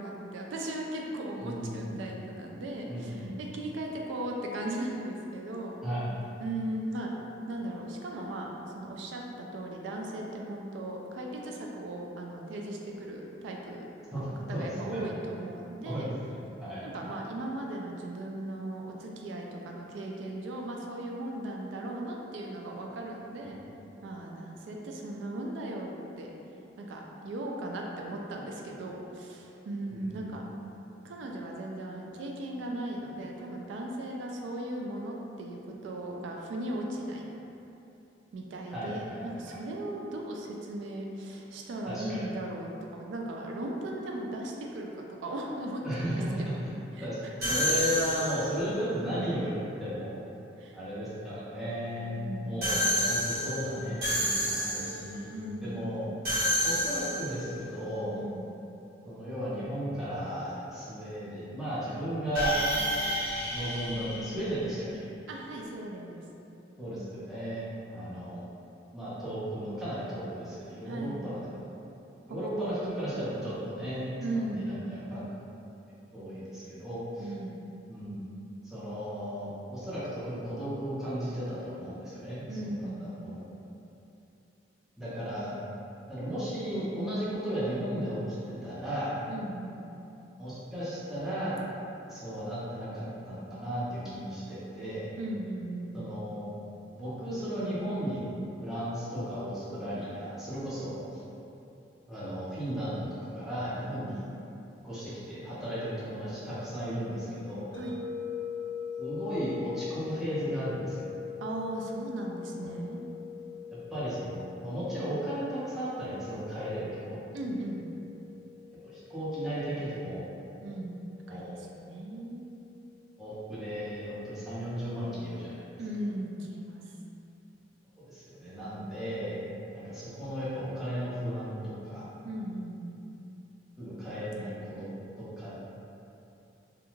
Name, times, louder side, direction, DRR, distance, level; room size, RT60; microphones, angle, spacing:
voice 1, 0.0-5.8 6.4-7.1 7.5-13.9 14.2-16.1 16.8-23.6 24.0-26.4 26.8-30.4 31.0-37.3 38.3-46.2 46.9-47.1 47.4-47.5 50.6-50.8 52.0-52.8 55.3-56.1 58.1-58.5 65.3-66.2 68.0-68.2 70.8-71.3 72.3-73.2 74.2-74.7 77.2-77.6 82.5-83.2 89.3-89.8 95.2-96.0 107.7-108.0 111.4-113.0 117.3-117.8 120.6-121.0 121.3-122.4 125.8-126.9 132.2-133.0, right 1 dB, 75° right, 0 dB, 0.3 m, -37 dB
voice 2, 1.4-2.0 2.9-3.4 5.8-6.1 14.1-15.0 15.8-16.0 16.6-16.8 23.4-23.5 29.9-30.3 38.7-39.2 39.5-39.6 41.8-42.3 45.8-46.5 47.0-50.2 50.7-55.3 55.6-56.0 56.6-58.2 59.0-62.5 63.5-65.0 66.8-67.6 67.9-68.4 68.9-71.7 72.3-75.3 76.1-77.3 77.9-78.2 78.6-82.7 83.0-83.4 85.0-85.5 86.1-89.2 90.4-91.6 92.1-95.1 95.9-96.5 97.0-98.3 98.6-101.2 102.1-103.1 103.3-104.3 104.8-107.7 109.0-111.1 113.9-117.2 118.8-120.3 121.3-121.5 123.2-125.7 128.0-129.5 129.7-132.1 133.8-134.9 135.2-135.6, equal, ahead, -12 dB, 0.6 m, -35 dB
sound 1, 47.4-48.7 52.6-55.1 56.2-57.5 62.3-64.9, equal, 55° right, 1.2 m, -30 dB
sound 2, 107.7-122.7, left 7 dB, 90° left, 0.4 m, -42 dB
2.4 x 2.2 x 3.0 m, 2.8 s
head